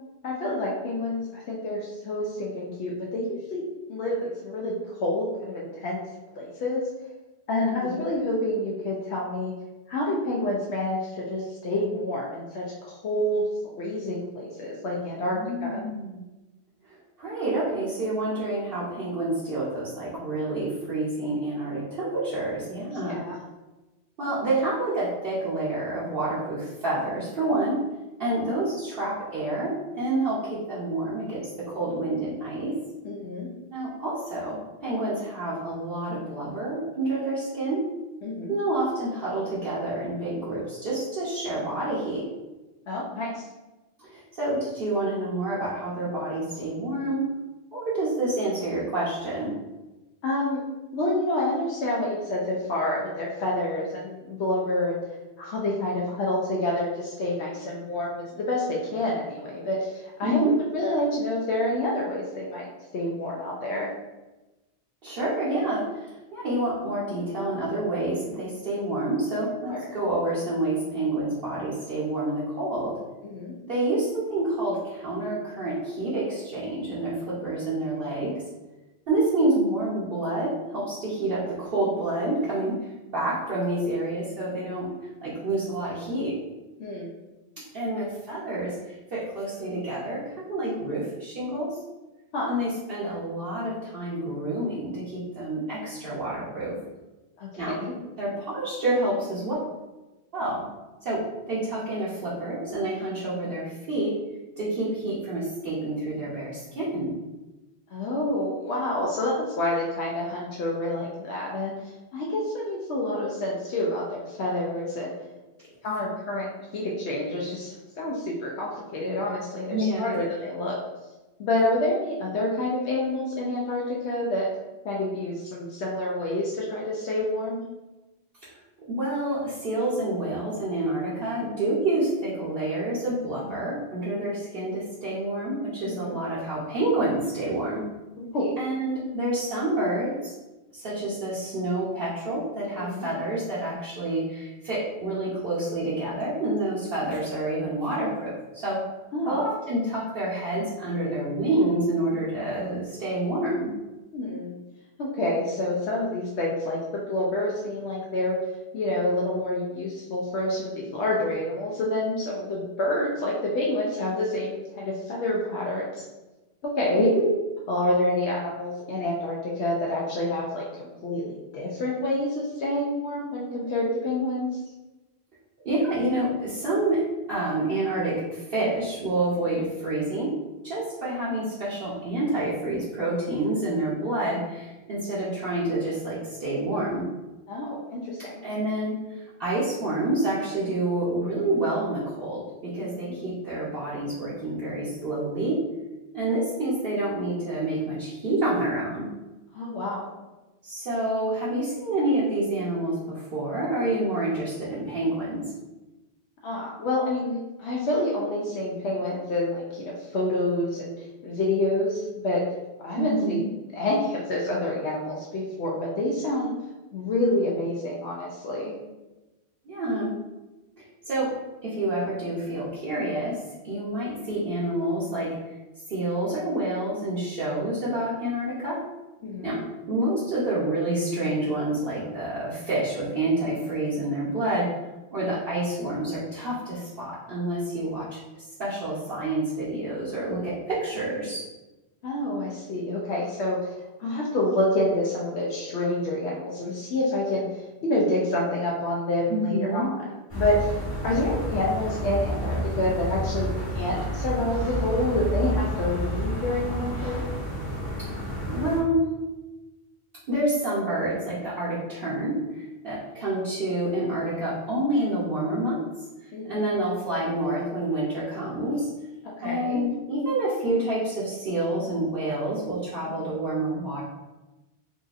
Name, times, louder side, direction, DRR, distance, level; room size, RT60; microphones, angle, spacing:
voice 1, 0.2-3.6 3.9-6.0 6.3-6.8 7.5-9.5 9.9-15.8 22.9-23.4 33.0-33.5 38.2-38.5 42.9-43.3 50.2-50.6 50.9-55.0 55.4-60.5 60.7-62.7 62.9-63.9 69.7-69.8 73.2-73.5 86.8-87.1 92.3-92.5 97.4-97.9 107.9-111.7 112.1-115.1 115.8-116.5 116.7-120.8 121.4-124.5 124.8-127.6 135.8-136.2 138.2-138.5 142.8-143.1 149.1-149.4 154.1-154.6 155.0-158.4 158.7-166.1 166.6-167.1 167.7-174.5 187.5-188.4 192.8-193.2 199.5-200.1 206.4-212.4 212.8-216.5 216.9-218.8 229.2-229.5 242.0-243.7 244.0-249.9 250.3-257.2 266.3-266.5 269.4-269.8, left 1 dB, 80° left, -3 dB, 0.9 m, -28 dB
voice 2, 7.6-8.0 15.3-16.2 17.2-23.2 24.2-27.8 28.2-32.7 33.7-37.8 38.5-42.2 44.0-47.2 47.7-49.5 60.2-60.5 65.0-73.0 73.6-78.3 79.1-82.7 83.1-84.9 85.2-86.3 87.7-90.2 90.5-91.8 92.5-96.8 97.6-97.7 98.2-99.6 100.3-100.6 101.0-104.1 104.6-107.1 119.7-120.2 128.4-128.5 128.9-137.8 138.6-140.3 140.7-148.8 149.3-153.7 167.0-167.3 175.6-177.0 177.3-180.3 180.6-187.1 188.4-195.6 196.1-199.1 200.6-205.5 213.0-213.5 219.6-220.2 220.8-221.3 221.6-223.4 223.6-225.5 225.9-228.8 229.4-229.6 229.9-234.7 235.1-238.2 238.6-241.4 249.3-249.9 258.5-259.0 260.3-265.8 266.4-268.9 269.4-274.0, right 1 dB, 60° right, -9 dB, 0.9 m, -28 dB
sound 1, 250.3-258.8, equal, 25° left, 0.9 m, -30 dB
3.9 x 2.6 x 2.4 m, 1.1 s
omnidirectional pair, 1.1 m